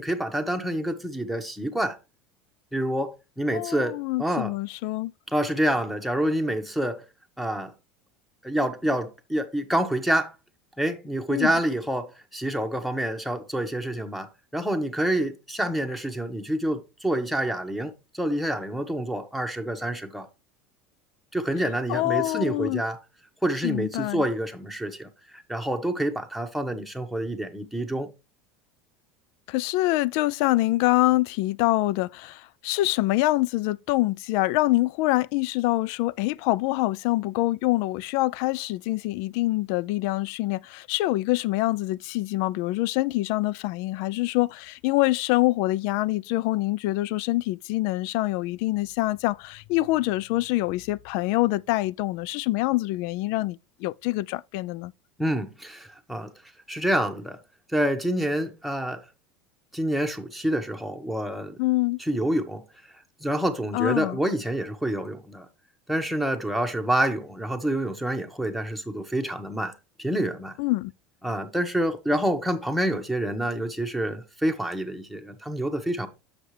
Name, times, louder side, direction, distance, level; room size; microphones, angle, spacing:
voice 1, 0.0-2.0 2.7-4.5 5.3-7.0 7.4-7.7 8.4-10.3 10.8-20.3 21.3-23.0 23.4-28.1 55.2-56.3 56.7-57.4 57.7-59.0 59.7-61.6 62.0-62.6 63.2-65.5 65.9-69.7 70.0-70.6 71.2-76.1, right 1 dB, ahead, 1.3 m, -27 dB
voice 2, 3.5-5.1 11.3-11.5 21.9-22.8 23.6-24.2 29.5-54.9 61.6-62.0 63.7-64.2 70.6-70.9, left 18 dB, 65° left, 0.3 m, -25 dB
7.7 x 6.6 x 3.3 m
supercardioid pair, 115°, 5 cm